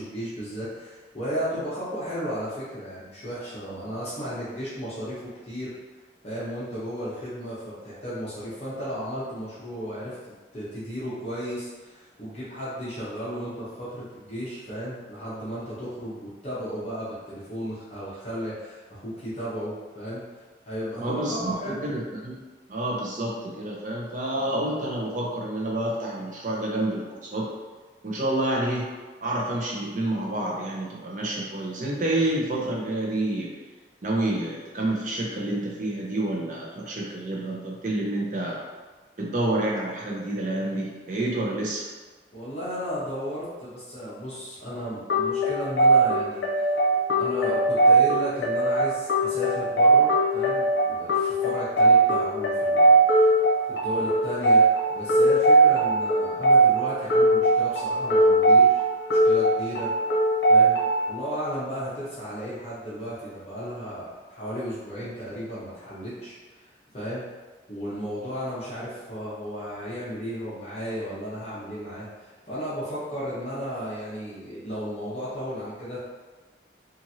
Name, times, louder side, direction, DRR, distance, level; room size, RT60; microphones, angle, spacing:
voice 1, 0.0-5.7 6.2-10.2 10.5-20.2 20.7-21.8 42.3-46.7 47.1-53.3 53.7-58.8 59.2-59.9 60.5-60.8 61.1-66.6 66.9-67.2 67.7-76.0, equal, 35° left, -10 dB, 0.8 m, -34 dB
voice 2, 21.0-22.4 22.7-27.5 28.0-28.9 29.2-33.5 34.0-38.6 39.2-41.8, right 1 dB, 45° right, -3 dB, 0.6 m, -28 dB
sound 1, 45.1-61.1, right 2 dB, 90° left, 0.7 m, -20 dB
2.9 x 2.5 x 2.7 m, 1.3 s
head